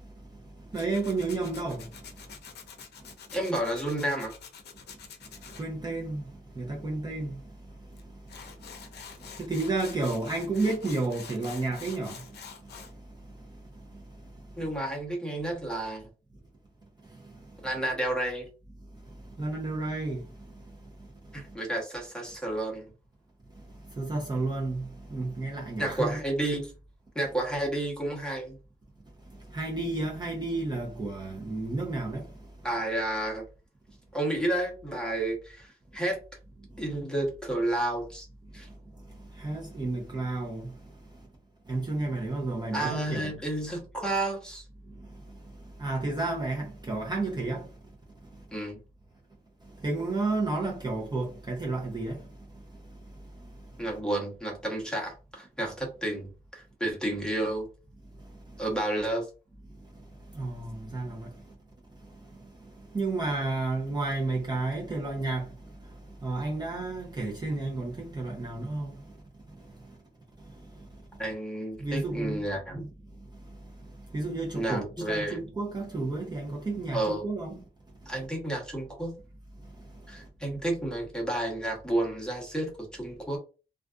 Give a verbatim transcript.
Đấy em có nhớ nhầm đâu. Em bảo là Jonah mà. Quên tên, người ta quên tên. Thế tính ra kiểu anh cũng biết nhiều thể loại nhạc ấy nhở. Nhưng mà anh thích nghe nhất là Lana Del Rey. Lana Del Rey với cả Sasha Salon. Sasha Salon, ừ, nghe lại nhạc của Heidi. Nhạc của Heidi cũng hay. Heidi á, Heidi là của nước nào đấy? Bài uh, ông Mỹ đấy, bài Head in the Clouds. Head in the Clouds. Em chưa nghe bài đấy bao giờ. Bài đấy kiểu... in the clouds. À thì ra bài kiểu hát như thế á? Ừ. Thế cũng nó là kiểu thuộc cái thể loại gì đấy? Nhạc buồn, nhạc tâm trạng, nhạc thất tình, về tình yêu, about love. Ồ, oh, ra là vậy. Nhưng mà ngoài mấy cái thể loại nhạc uh, anh đã kể trên thì anh còn thích thể loại nào nữa không? Anh ví thích dụ, nhạc ví dụ như Trung Quốc, về... Trung Quốc các thứ ấy thì anh có thích nhạc ờ, Trung Quốc không? Anh thích nhạc Trung Quốc. Anh thích mấy cái bài nhạc buồn da diết của Trung Quốc.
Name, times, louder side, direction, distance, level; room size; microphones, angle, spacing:
Tools, 0.7-5.6 8.0-8.1 8.3-12.9, left 7 dB, 85° left, 0.5 m, -47 dB
voice 1, 0.7-1.8 5.6-6.2 6.6-7.3 9.4-12.1 19.4-20.2 24.0-24.8 25.1-26.2 29.5-32.3 39.4-40.7 41.7-43.3 45.8-47.6 49.8-52.2 60.4-61.3 62.9-65.4 66.2-68.9 71.8-72.4 74.1-77.6, right 2 dB, 25° right, 0.7 m, -31 dB
voice 2, 3.3-4.3 14.6-16.1 17.6-18.5 21.3-22.9 25.8-26.7 27.1-28.6 32.6-33.5 34.1-36.2 36.8-38.3 38.5-38.7 42.7-44.6 48.5-48.8 53.8-57.7 58.6-59.3 71.2-72.9 74.5-75.4 76.9-77.3 78.1-79.2 80.1-83.4, right 1 dB, 5° left, 1.0 m, -31 dB
2.4 x 2.4 x 2.3 m
cardioid pair, 90°, 17 cm